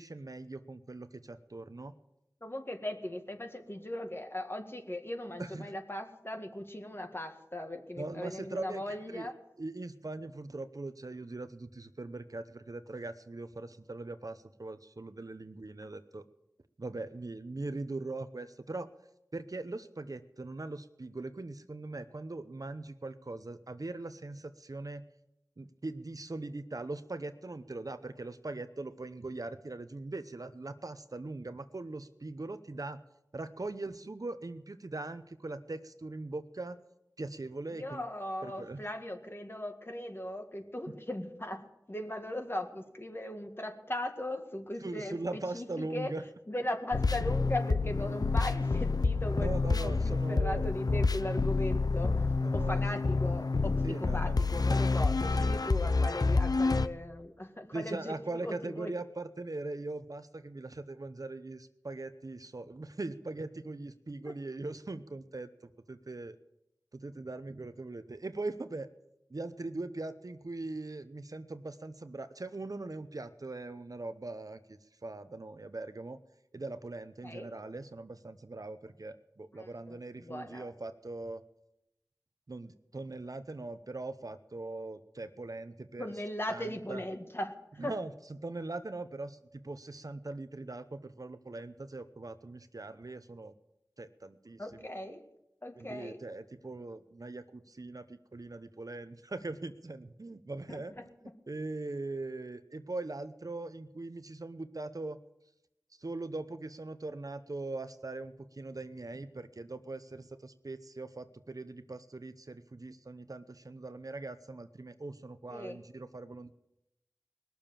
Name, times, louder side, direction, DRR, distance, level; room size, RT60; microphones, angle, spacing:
voice 1, 0.0-1.9 5.4-5.7 8.0-8.8 9.1-9.3 9.6-16.2 16.8-18.9 19.3-25.1 25.6-33.0 33.3-36.8 37.2-38.0 38.4-38.8 44.8-46.2 49.4-50.7 52.4-52.8 53.8-54.4 57.7-65.5 65.9-66.4 66.9-68.9 69.3-76.2 76.5-81.4 82.5-86.1 86.5-87.0 87.8-88.1 88.4-93.5 94.0-94.6 95.8-100.9 101.5-105.2 106.0-116.5, right 2 dB, 55° right, 11 dB, 0.8 m, -41 dB
voice 2, 2.4-9.3 37.7-41.6 41.9-46.1 46.5-58.9 64.3-64.4 77.2-77.5 79.5-80.7 86.0-87.9 94.6-95.2 95.6-96.2 100.7-101.3 115.5-115.8, left 1 dB, 35° left, 5 dB, 1.9 m, -38 dB
sound 1, 46.9-56.9, left 3 dB, 65° left, 0.6 m, -28 dB
20.5 x 7.0 x 7.4 m, 0.86 s
wide cardioid pair, 45°, 7 cm